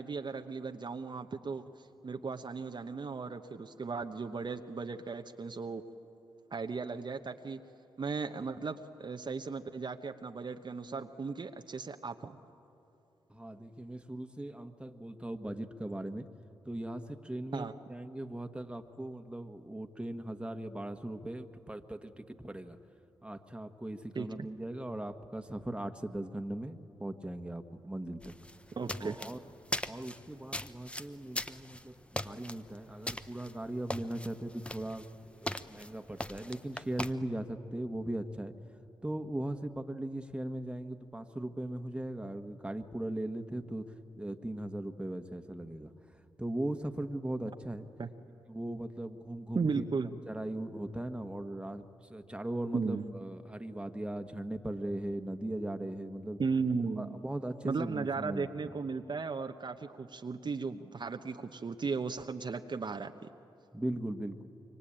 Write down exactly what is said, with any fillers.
भी अगर अगली बार जाऊं वहां पे तो मेरे को आसानी हो जाने में, और फिर उसके बाद जो बड़े बजट का एक्सपेंस हो आइडिया लग जाए, ताकि मैं मतलब अ, सही समय पे जाके अपना बजट के अनुसार घूम के अच्छे से आ पाऊँ। हाँ देखिए, मैं शुरू से अंत तक बोलता हूँ बजट के बारे में। तो यहाँ से ट्रेन में आप हाँ। जाएंगे वहाँ तक आपको मतलब वो ट्रेन हजार या बारह सौ रुपये पर प्रति टिकट पड़ेगा। अच्छा, आपको एसी कमरा ठीक है। मिल जाएगा और आपका सफ़र आठ से दस घंटे में पहुँच जाएंगे आप मंजिल तक। ओके। और और उसके बाद वहाँ से मिलता है मतलब गाड़ी मिलता है। अगर पूरा गाड़ी आप लेना चाहते हैं तो थोड़ा महंगा पड़ता है, लेकिन शेयर में भी जा सकते हैं, वो भी अच्छा है। तो वहाँ से पकड़ लीजिए, शेयर में जाएंगे तो पाँच सौ रुपये में हो जाएगा। अगर गाड़ी पूरा ले लेते हैं तो अ, तीन हज़ार रुपये वैसे ऐसा लगेगा। तो वो सफ़र भी बहुत अच्छा है। वो मतलब घूम घूम के बिल्कुल। एकदम चढ़ाई हो- होता है ना, और रात चारों ओर मतलब हम्म। अ, हरी वादियाँ, झरने पड़ रहे हैं, नदियाँ जा रहे हैं, मतलब अ, हम्म। बहुत अच्छे से मतलब वो नज़ारा समय देखने को मिलता है और काफी खूबसूरती, जो भारत की खूबसूरती है वो सब झलक के बाहर आती है। बिल्कुल बिल्कुल।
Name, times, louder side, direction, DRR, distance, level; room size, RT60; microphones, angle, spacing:
voice 1, 0.0-5.8 6.5-7.6 8.0-12.4 17.5-17.7 24.1-24.5 28.8-29.2 48.0-48.1 49.5-50.1 52.7-53.0 56.4-57.2 57.6-63.3, right 4 dB, 45° right, 5 dB, 1.1 m, -36 dB
voice 2, 13.3-16.3 16.7-22.8 23.2-28.3 29.0-29.4 29.9-35.1 35.3-38.5 39.0-43.9 44.2-45.9 46.4-47.9 48.5-49.8 50.3-56.4 57.0-58.7 63.7-64.5, right 1 dB, 10° right, 7 dB, 1.7 m, -39 dB
sound 1, 28.2-37.1, left 1 dB, 10° left, 1.0 m, -41 dB
26.5 x 23.0 x 8.9 m, 2.9 s
supercardioid pair, 40°, 10 cm